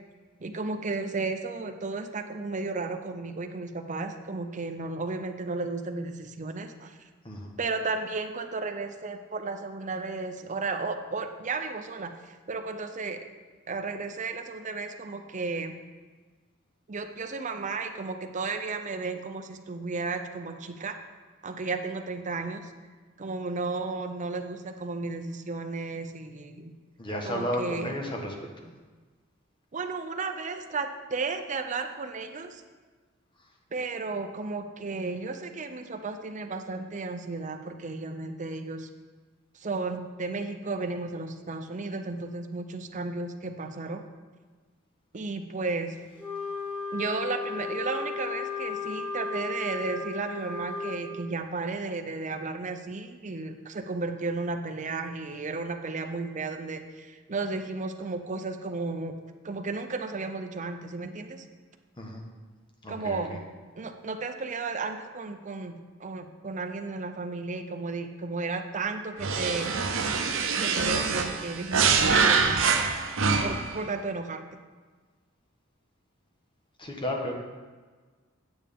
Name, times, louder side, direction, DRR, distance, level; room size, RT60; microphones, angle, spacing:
voice 1, 0.4-7.0 7.6-13.2 13.7-15.7 16.9-21.0 21.4-22.7 23.2-26.7 27.2-27.9 29.7-32.6 33.7-38.9 39.5-44.0 45.1-46.0 46.9-59.2 59.4-61.4 62.9-63.4 63.8-69.7 70.6-72.8 73.4-74.4, right 3 dB, 40° right, 6 dB, 0.7 m, -34 dB
voice 2, 27.0-28.3 28.6-28.7 62.0-62.2 62.8-63.4 76.8-77.4, left 1 dB, 25° left, 0 dB, 1.3 m, -33 dB
Wind instrument woodwind instrument, 46.2-51.0, left 4 dB, 5° left, 3.1 m, -34 dB
sound 1, 69.2-73.8, right 5 dB, 75° right, 0.8 m, -25 dB
8.9 x 8.6 x 3.6 m, 1.4 s
head